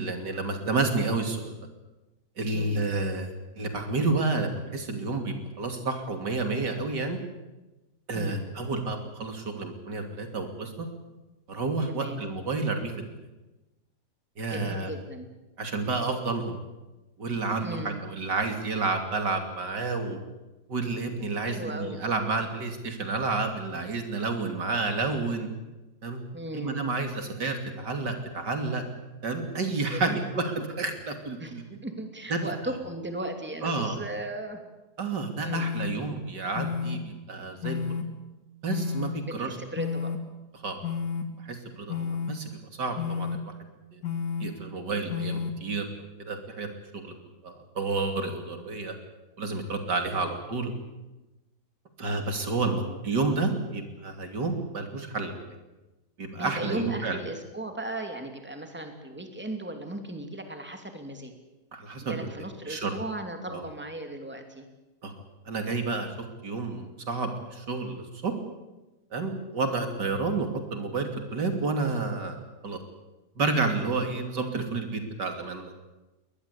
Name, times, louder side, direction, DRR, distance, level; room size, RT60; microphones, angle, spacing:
voice 1, 0.0-1.5 2.4-7.2 8.1-10.9 11.5-12.9 14.4-14.9 15.6-16.6 17.2-20.2 20.7-25.5 26.0-26.2 26.5-28.8 29.2-31.6 32.3-32.5 33.6-34.0 35.0-37.8 38.6-39.6 40.6-40.8 41.4-42.5 42.8-43.5 43.9-44.0 44.4-45.9 46.2-46.7 46.9-47.2 47.4-48.9 49.4-50.7 52.0-55.4 56.2-57.2 61.7-62.3 62.7-62.9 63.5-63.6 65.0-65.1 65.5-66.1 66.4-68.3 69.1-72.8 73.4-75.8, right 3 dB, 85° right, 5 dB, 3.5 m, -30 dB
voice 2, 2.5-2.9 8.1-8.4 11.9-12.2 14.5-15.3 17.6-18.0 21.4-22.0 26.3-26.8 29.9-30.3 31.4-31.5 31.8-34.6 35.4-35.7 39.2-40.1 41.9-42.1 50.1-50.3 52.9-53.0 56.3-61.3 62.0-64.6 74.0-74.2, right 1 dB, 5° right, 5 dB, 2.7 m, -37 dB
sound 1, 35.5-35.9 36.5-37.0 37.6-38.0 38.7-39.1 39.8-40.2 40.8-41.2 41.9-42.3 43.0-43.4 44.0-44.4 45.1-45.5, left 6 dB, 90° left, 2.5 m, -30 dB
22.5 x 19.5 x 8.4 m, 1.1 s
omnidirectional pair, 1.8 m